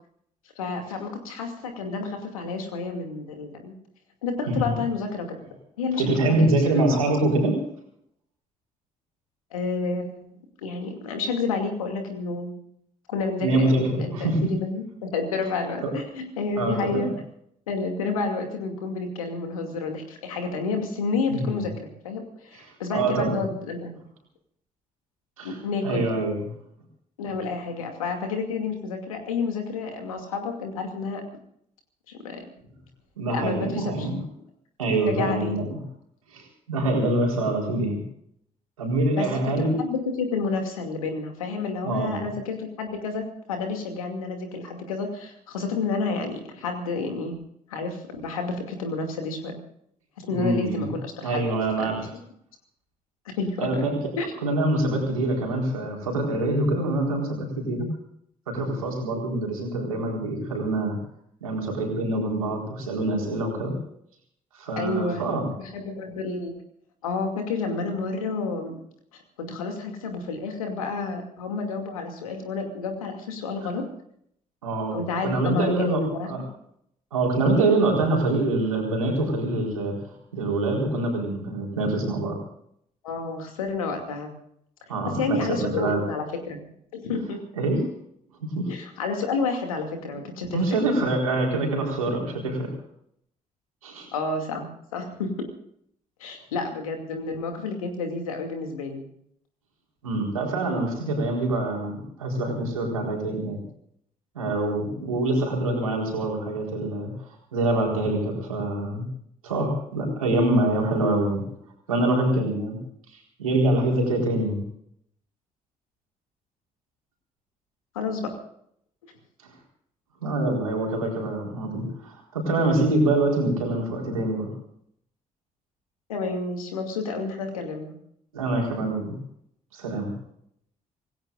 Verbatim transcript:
ف فما كنتش حاسة كان ده مخفِّف عليّا شوية من ال من الضغط بقى بتاع إمم. المذاكرة وكده. هي كنتِ الفكرة كلّها بتحبّي كانت تذاكري مع بصراحة أصحابِك وكده؟ آآ يعني أنا مش هاكذب عليك وأقول لك إنه كُنّا بنذاكر تقريبًا تلات أرباع الوقت. أيوه دي آه حقيقة. تمام. تلات أرباع الوقت بنكون بنتكلّم ونهزّر ونحكي في أي حاجة تانية، بس النيّة بتكون إمم. مذاكرة فاهم؟ بس بعد آه كده بقى تمام. نقعد ن ن ناكل، أيوه، أيوه. نعمل أي حاجة. ف فكده، كده دي مش مذاكرة، أي مذاكرة مع أصحابك أنت عارف إنها مش م ده لأ ما ما حقيقي، ده تُحسبش، حقيقي. أيوه ده بنراجعها حقيقي تاني. فعلًا. ده حقيقي ده اللي بيحصل على طول يعني. طَب مين ه بس كنت هل باحب فكرة المنافسة اللي بيننا فاهم؟ اللي هو أنا آه. ذاكرت لحد كذا، فده بيشجّعني إن أنا أذاكر لحد كذا، خاصةً إن أنا يعني حد يعني عارف باحب فكرة المنافسة دي شوية. حاسة إن أنا إمم، لازم إمم. أكون أشطر حد أيوه أنا ف معاكِ. أيوه. أيوه كانت كُنّا بنعمل مسابقات كتيرة كمان في فترة إعدادي وكده، كُنّا بنعمل فيها مسابقات كتيرة. فاكرة في الفصل برضه المدرسين كانوا دايمًا بيخلّونا نعمل مسابقات بيننا وبين بعض ويسألونا أسئلة وكده. ف أيوه أنا كنت فآه. باحب برضه ال آه فاكر لمّا أنا مرّة كنت خلاص هاكسب وفي الآخر بقى هُم جاوبوا على السؤال وأنا جاوبت على آخر سؤال غلط آه. كُنّا وتعادل عاملين طبعًا تقريبًا كان بصراحة آه. آه. كُنّا عاملين تقريبًا وقتها فريق للبنات وفريق لل للولاد وكُنّا بن بنتنافس مع بعض. آه خسرنا وقتها. بس آه. يعني على فاكر سؤال واحد الذكريات. على فكرة. إيه؟ على سؤال واحد على فكرة ما كانتش مش هتفرق. هتفرق كده، كده خسارة مش هتفرق. آه صح، صح. لأ بجد من المواقف اللي كانت لذيذة أوي بالنسبة لي. إمم. لأ فعلًا لمّا أفتكر الأيام دي ب باحس الواحد نِفْسه يرجع لها تاني يعني. آآ و ولسه لحد دلوقتي معايا الصور والحاجات ال زي اللي أنا بعتّها لِك كده ف فآه. لأ أيام أيام حلوة أوي يعني. أتمنى الواحد كان يرجع لحاجة زي كده تاني يعني. خلاص بقى. آه يالّا هو كده، كده ماضي. طَب تمام هاسيبِك بقى دلوقتي ونتكلّم في وقت تاني بقى. تمام ماشي. مبسوطة أوي إن إحنا اتكلّمنا. أنا كمان والله. سلام.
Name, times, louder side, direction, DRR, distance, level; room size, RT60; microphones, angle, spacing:
voice 1, 0.6-3.7 4.2-5.4 5.8-7.0 9.5-12.5 13.1-17.1 17.7-23.9 25.4-26.1 27.2-31.2 32.1-32.5 33.3-34.1 35.0-35.7 39.1-47.4 47.7-49.6 50.2-51.5 51.8-52.0 53.3-53.8 54.2-54.3 54.9-55.0 64.8-65.3 65.6-66.5 67.0-68.8 69.4-73.9 74.9-76.3 83.0-84.3 85.2-86.7 86.9-87.4 88.7-91.0 94.1-95.3 96.2-99.1 117.9-118.3 126.1-128.0, left 4 dB, 80° left, 4 dB, 2.5 m, -30 dB
voice 2, 6.0-7.6 13.4-14.5 15.8-15.9 16.6-17.1 21.3-21.7 22.9-23.3 25.4-25.6 25.8-26.4 33.2-34.2 34.8-35.8 36.3-38.0 38.8-39.8 41.8-42.2 50.3-50.9 51.2-52.0 53.6-54.0 54.4-57.9 58.5-61.0 61.4-63.7 64.5-65.5 74.6-76.4 77.1-80.0 80.3-82.4 84.9-86.0 87.6-87.8 88.4-88.7 90.5-92.7 93.8-94.1 100.0-103.6 104.3-107.1 107.5-109.1 109.4-111.4 111.9-112.8 113.4-114.6 120.2-124.5 128.3-129.1 129.7-130.1, right 2 dB, 85° right, 0 dB, 4.2 m, -25 dB
26.5 x 18.5 x 2.5 m, 0.70 s
figure-of-eight pair, 40°, 18 cm